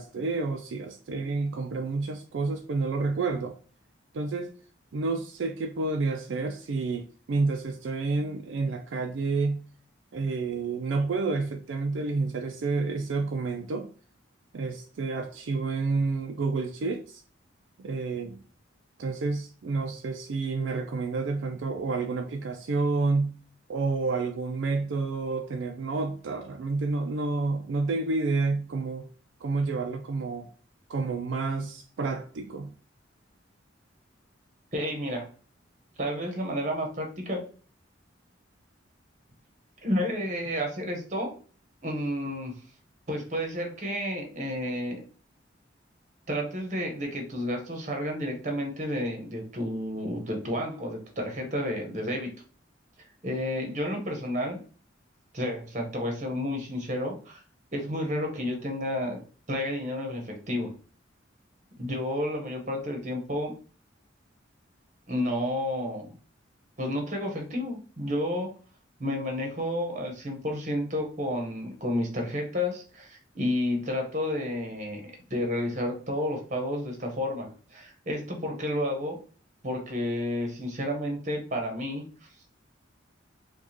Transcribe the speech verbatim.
gasté o si gasté y compré muchas cosas, pues no lo recuerdo. Entonces, no sé qué podría hacer si mientras estoy en, en la calle eh, no puedo efectivamente diligenciar este, este documento, este archivo en Google Sheets. Eh, entonces, no sé si me recomiendas de pronto o alguna aplicación o algún método, tener notas. Realmente no, no, no tengo idea de cómo, cómo llevarlo como, como más práctico. Hey, mira, tal vez la manera más práctica de hacer esto, mm, pues puede ser que eh, trates de, de que tus gastos salgan directamente de, de tu, de tu banco, de tu tarjeta de, de débito. Eh, yo en lo personal, te, o sea, te voy a ser muy sincero, es muy raro que yo tenga, traiga dinero en efectivo. Yo la mayor parte del tiempo no, pues no traigo efectivo. Yo me manejo al cien por ciento con, con mis tarjetas y trato de, de realizar todos los pagos de esta forma. ¿Esto por qué lo hago? Porque sinceramente para mí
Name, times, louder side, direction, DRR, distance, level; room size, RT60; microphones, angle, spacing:
voice 1, 0.0-3.6 4.1-4.5 4.9-9.6 10.1-13.9 14.5-17.2 17.8-18.4 19.0-23.4 23.7-29.1 29.4-30.5 30.9-32.7, right 3 dB, 70° right, 4 dB, 0.4 m, -29 dB
voice 2, 34.7-35.3 36.0-37.4 39.8-41.3 41.8-42.5 43.1-45.0 46.3-52.3 53.2-54.6 55.3-57.4 57.7-59.2 59.5-60.7 61.8-63.5 65.1-66.1 66.8-68.5 69.0-75.0 75.3-79.2 79.6-82.0, left 1 dB, 40° right, 2 dB, 1.0 m, -31 dB
4.6 x 2.3 x 2.8 m, 0.39 s
head